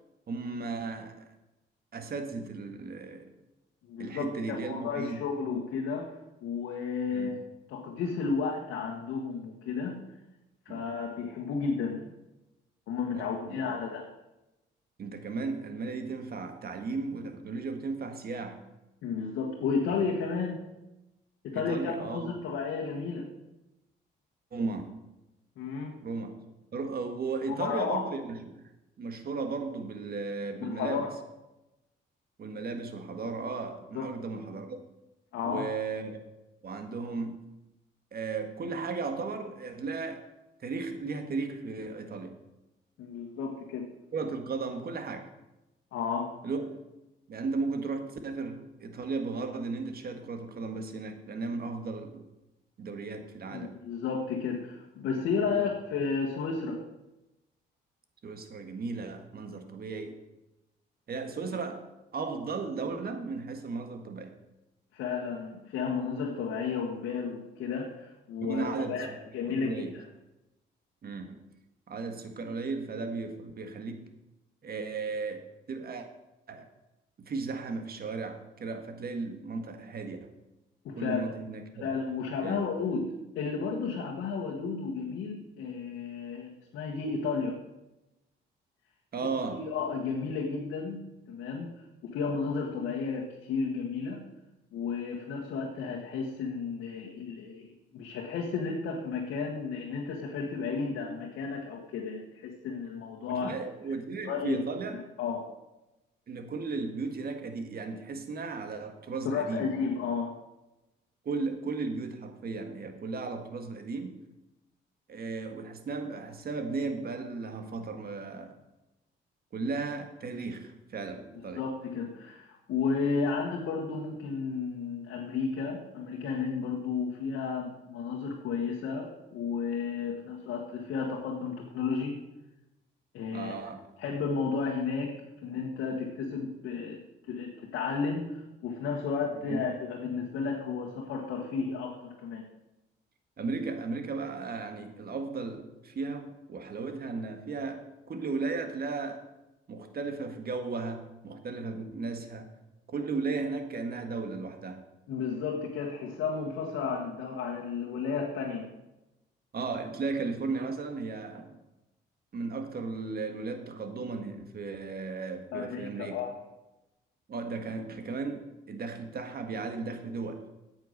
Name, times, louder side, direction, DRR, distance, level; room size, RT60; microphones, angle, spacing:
voice 1, 0.3-1.3 1.9-3.3 4.0-5.2 7.1-7.4 10.7-10.8 13.1-13.8 15.0-18.6 21.5-22.3 24.5-24.9 26.0-26.4 26.7-28.5 29.0-31.1 32.4-34.8 35.4-36.2 36.6-37.4 38.1-40.2 40.6-42.3 44.1-45.3 46.4-46.8 47.3-52.3 52.8-53.8 55.5-55.7 58.2-60.2 61.1-61.9 62.1-64.3 68.4-69.2 69.5-70.0 71.0-71.4 71.9-74.1 74.6-76.1 76.5-76.7 77.3-80.3 81.0-81.9 82.4-82.6 89.1-89.7 103.3-105.0 106.3-109.7 111.3-114.2 115.1-118.6 119.5-121.6 123.2-123.4 133.3-133.9 139.5-139.7 143.4-149.3 149.7-152.5 152.9-154.8 159.5-161.6 162.3-166.2 167.3-170.5, right 4 dB, 50° right, 7 dB, 1.7 m, -35 dB
voice 2, 3.9-6.1 6.4-7.4 7.7-10.0 10.6-12.1 12.9-14.1 19.0-20.6 21.4-23.3 25.6-25.9 27.5-28.0 30.6-31.1 33.9-34.1 35.3-35.7 43.0-43.9 45.9-46.3 53.5-56.8 64.9-69.1 69.3-70.0 80.8-81.3 81.8-87.6 89.4-91.7 92.0-94.2 94.7-103.5 104.3-104.7 105.2-105.5 109.2-110.3 121.5-132.2 133.1-133.5 134.0-137.0 137.3-142.4 155.1-158.7 165.5-166.3, left 5 dB, 85° left, -1 dB, 1.5 m, -33 dB
9.2 x 8.1 x 6.5 m, 0.95 s
cardioid pair, 90°, 20 cm